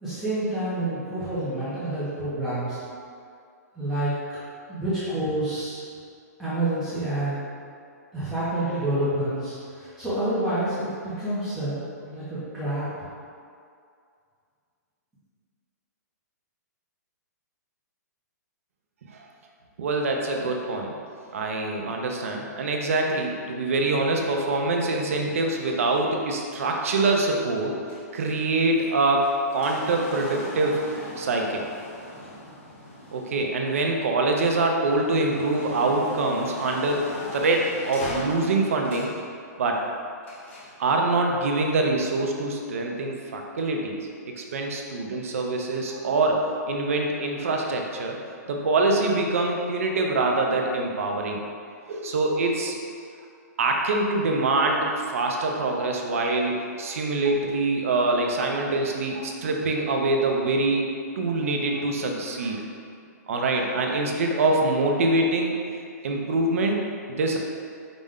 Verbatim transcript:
the same time, when we go for the mental health programs, like which course, emergency aid, the faculty developments, so otherwise it becomes a, like a trap. Well, that's a good point. I understand. And exactly, to be very honest, performance incentives without structural support create a counterproductive cycle. Okay, and when colleges are told to improve outcomes under threat of losing funding, but are not giving the resource to strengthen faculties, expand student services, or invent infrastructure, the policy become punitive rather than empowering. So it's akin to demand faster progress while simultaneously, uh, like simultaneously stripping away the very tool needed to succeed. All right, and instead of motivating improvement, this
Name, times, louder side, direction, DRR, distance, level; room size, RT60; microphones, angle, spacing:
voice 1, 0.0-2.8 3.8-4.4 4.7-5.8 6.4-7.4 8.1-11.8 12.1-13.1, right 1 dB, 5° right, -14 dB, 0.5 m, -28 dB
voice 2, 19.8-21.0 21.3-27.7 28.1-30.8 31.2-31.6 33.1-39.1 39.6-39.8 40.8-44.0 44.3-48.2 48.5-51.4 51.9-52.8 53.6-60.8 61.2-62.6 63.3-65.5 66.0-66.8 67.1-67.4, right 2 dB, 55° right, 1 dB, 0.5 m, -24 dB
sound 1, 27.0-34.2 34.7-39.3 40.2-40.8 41.7-41.8, left 1 dB, 45° left, 0.7 m, -40 dB
4.9 x 2.1 x 3.6 m, 2.3 s
hypercardioid pair, 180°, 9 cm